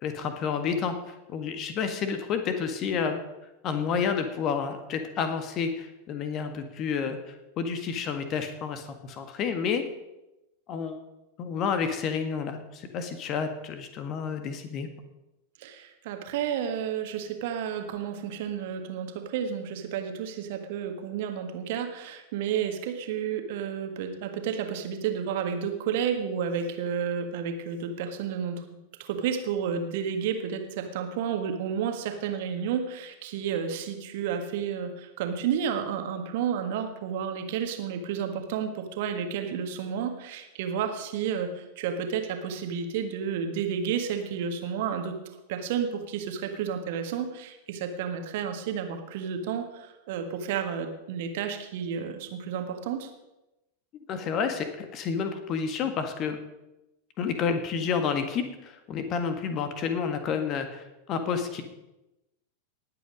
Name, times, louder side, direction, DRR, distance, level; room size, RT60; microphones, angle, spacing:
voice 1, 0.0-3.2 3.6-9.8 10.7-11.0 11.4-14.9 54.1-56.4 57.2-61.6, left 6 dB, 35° left, 8 dB, 1.6 m, -30 dB
voice 2, 15.6-28.6 29.0-45.2 45.5-53.1, right 7 dB, 50° right, 6 dB, 1.7 m, -31 dB
19.0 x 8.2 x 5.2 m, 0.97 s
figure-of-eight pair, 90°, 0 cm